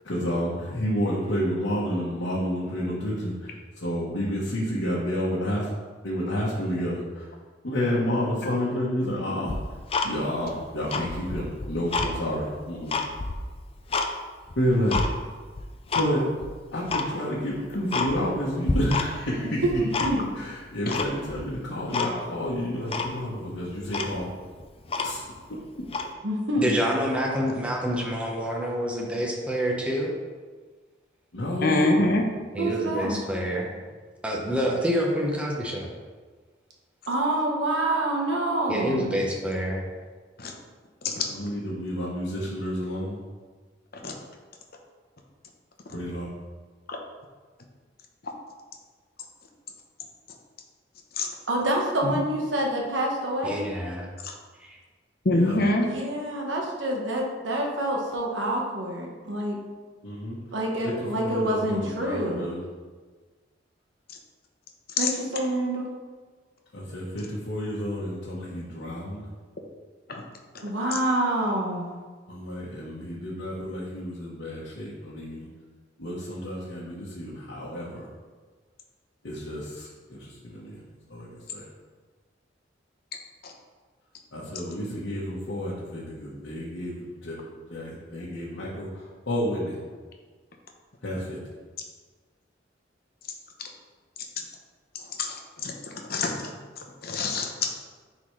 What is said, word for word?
because uh, he wanted to play with Marvin, and Marvin wasn't paying no attention. So me and Cece got there over the high, they went to high school together. Man, Marvin saw me play with me. He said, uh-uh, y'all, y'all can't keep him. No, I'm sorry. Mm-hmm. Really? So I've been trying to get recruited for you always. Everybody tell me to call you, I'll call you. Because you say call. Did y'all know Malcolm, Malcolm Jamal Warner was a bass player too? No. Mm-hmm. He was a bass player. Uh, the Theo from the Cosby Show. Oh, wow, no. Yeah, he was a bass player. We need to leave our musician careers alone. Pretty low. Oh, that's the one you said that passed away? Yeah. Mm-hmm. Yeah, that's just, that that felt so awkward. Like, mm-hmm. like it like it wasn't true. What you saying? I said fifty-four years old and told me he drowned. Wow. I'm like, and he did not look like he was in bad shape. I mean, looks sometimes can be deceiving. However, it's just interesting to me. That's all I can say. I said, well, at least they gave him four after fifty because they gave Jack, they gave Michael or Whitney past fifty.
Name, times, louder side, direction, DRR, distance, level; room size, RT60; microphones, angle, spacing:
voice 1, 0.0-5.7 6.0-7.3 7.6-9.6 10.0-13.0 14.6-15.0 15.9-16.3 16.7-19.6 20.4-24.3 25.0-25.2 31.3-32.2 41.3-43.2 45.9-46.3 55.3-55.6 60.0-60.4 60.8-62.6 66.7-69.3 72.3-75.5 76.0-78.1 79.2-80.8 81.1-81.6 84.3-89.8 91.0-91.4, equal, 80° left, -7 dB, 1.2 m, -30 dB
Tick-tock, 9.5-10.5 10.8-12.1 12.6-14.1 14.5-15.1 15.6-16.1 16.4-16.5 16.9-17.1 17.5-17.6 17.9-18.4 18.7-19.3 19.6-20.4 20.9-21.5 21.9-22.1 22.5-22.6 22.9-23.1 23.6-23.7 23.9-25.4 25.8-26.1, left 3 dB, 30° left, 0.4 m, -29 dB
voice 2, 19.4-20.3 26.2-26.8 32.6-33.2 37.1-39.0 51.5-53.6 55.9-59.6 60.5-62.5 65.0-65.9 70.6-71.9, right 1 dB, 85° right, -1 dB, 1.2 m, -27 dB
voice 3, 26.6-30.1 32.5-33.7 34.2-35.9 38.7-39.8 53.4-54.1 54.6-54.8, equal, 5° right, -2 dB, 1.0 m, -27 dB
voice 4, 31.6-32.2 40.4-40.5 41.0-41.3 44.0-44.1 45.9-46.0 46.9-47.0 51.2-51.3 52.0-52.1 54.2-54.3 55.2-55.9 65.0-65.1 70.1-70.2 70.5-70.6 83.4-83.5 95.2-95.3 95.6-95.7 96.1-96.5 97.0-97.7, left 2 dB, 55° left, 2 dB, 0.9 m, -25 dB
9.7 x 3.9 x 3.2 m, 1.4 s
head